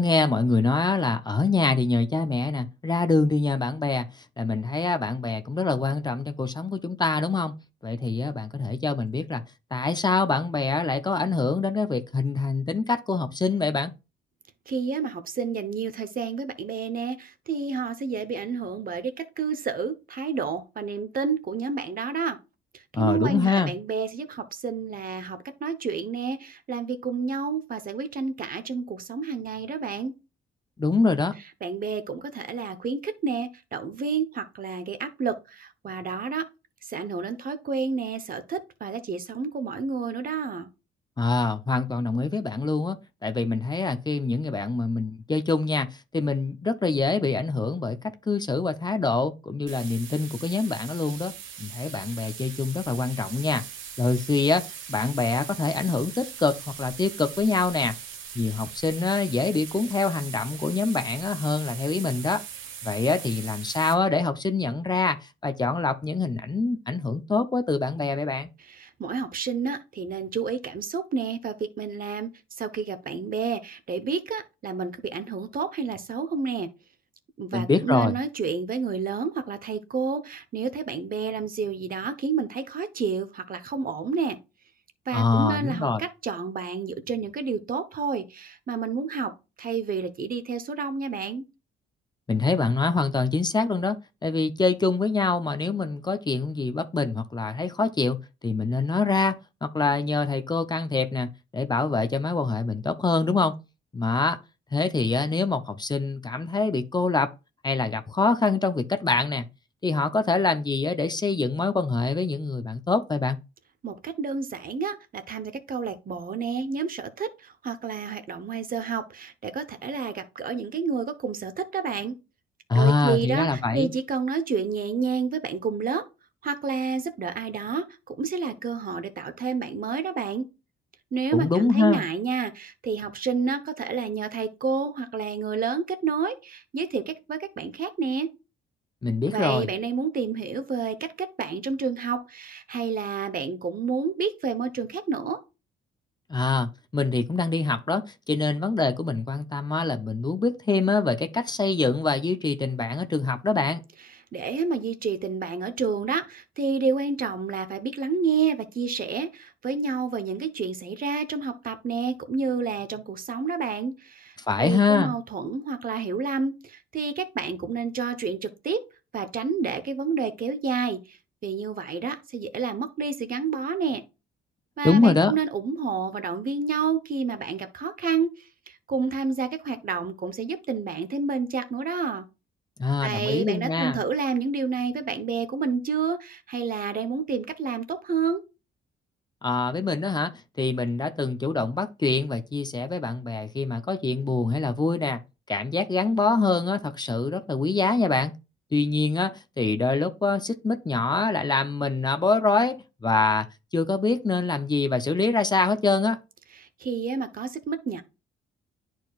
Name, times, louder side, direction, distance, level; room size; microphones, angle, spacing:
voice 1, 0.0-7.5 7.8-9.4 9.7-13.9 22.9-23.7 30.8-31.3 41.2-43.0 43.2-45.9 46.1-48.0 48.3-51.3 51.6-53.6 54.0-54.6 54.9-58.0 58.4-62.4 62.8-68.5 77.5-78.1 85.1-86.0 92.3-94.0 94.2-98.2 98.4-103.5 103.9-104.4 104.7-107.3 107.6-109.5 109.8-113.4 122.7-123.9 131.3-132.0 139.0-139.7 146.3-153.8 164.5-165.1 174.8-175.3 182.8-184.0 189.4-190.3 190.6-195.2 195.5-198.3 198.7-203.5 203.7-206.2, left 3 dB, 20° left, 0.6 m, -25 dB
voice 2, 14.7-22.4 23.0-30.1 31.6-36.4 36.9-40.7 68.7-72.3 72.6-76.7 77.4-84.4 85.1-89.3 89.6-91.4 113.8-122.1 122.7-126.0 126.4-130.5 131.1-138.3 139.3-145.4 154.3-168.8 169.1-171.2 171.4-174.0 174.8-178.3 178.7-182.2 183.0-188.4 206.8-208.0, right 5 dB, 45° right, 1.0 m, -29 dB
sound 1, 49.7-63.9, right 8 dB, 85° right, 1.3 m, -40 dB
10.0 x 4.5 x 2.4 m
cardioid pair, 90°, 20 cm